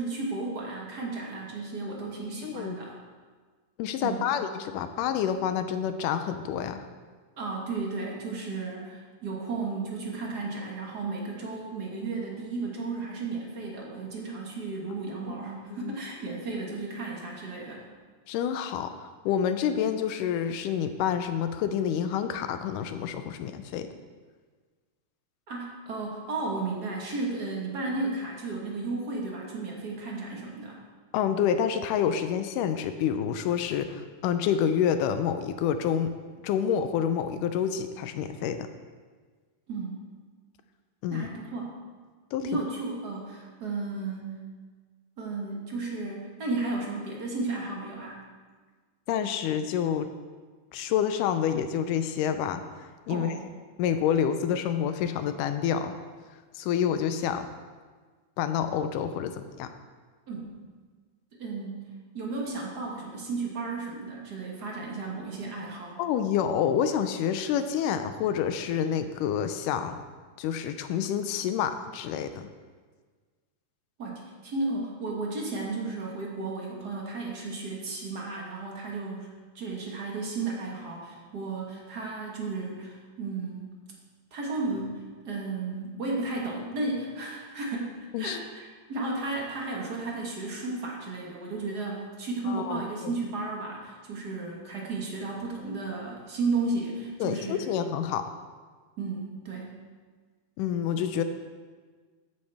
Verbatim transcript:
去博物馆啊、看展啊这些我都挺喜欢的。你是在巴黎是吧？巴黎的话，那真的展很多呀。啊，对对，就是有空就去看看展，然后每个周每个月的第一个周日还是免费的，我就经常去撸撸羊毛儿免费的就去看一下之类的。真好。我们这边就是是你办什么特定的银行卡，可能什么时候是免费的。啊，呃，哦，我明白，是呃，你办了那个卡就有那个优惠，对吧？就免费看展什么的。嗯，对，但是它有时间限制，比如说是，嗯，这个月的某一个周周末或者某一个周几，它是免费的。嗯，那还嗯，不错。都挺。你有去呃嗯嗯，就是那你还有什么别的兴趣爱好没有啊？暂时就说得上的也就这些吧，因为哦，美国留子的生活非常的单调，所以我就想搬到欧洲或者怎么样。嗯嗯，有没有想报个什么兴趣班儿什么的之类，发展一下某一些爱好？哦，有，我想学射箭，或者是那个想就是重新骑马之类的。哇，听呃，我我之前就是回国，我一个朋友他也是学骑马，然后他就这也是他一个新的爱好。我他就是嗯，他说嗯嗯，我也不太懂那，但是，然后他他还有说他在学书法之类的，我就觉得去通过报一个兴趣哦，班儿吧，就是还可以学到不同的新东西，就对，心情也是很好。嗯对。嗯，我就觉得。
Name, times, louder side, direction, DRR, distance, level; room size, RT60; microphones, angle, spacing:
voice 1, 0.0-3.0 4.0-4.2 7.4-17.8 25.5-30.8 39.7-40.0 41.1-41.8 42.4-44.3 45.2-48.2 53.1-53.5 60.3-60.6 61.4-61.9 62.1-66.0 74.0-79.3 79.5-83.6 84.3-97.8 99.0-99.7, right 3 dB, 55° right, -2 dB, 1.1 m, -34 dB
voice 2, 2.4-2.8 3.8-6.8 15.3-15.4 15.8-16.0 18.3-23.9 31.1-36.1 36.4-38.7 41.0-41.3 42.3-42.5 49.1-50.1 50.7-52.6 53.1-53.3 53.8-56.0 56.6-57.5 58.4-59.7 66.0-70.0 70.4-72.5 88.1-88.4 92.5-93.1 97.2-98.2 100.6-101.2, left 8 dB, 80° left, 9 dB, 2.0 m, -28 dB
14.5 x 8.4 x 3.4 m, 1.5 s
omnidirectional pair, 3.9 m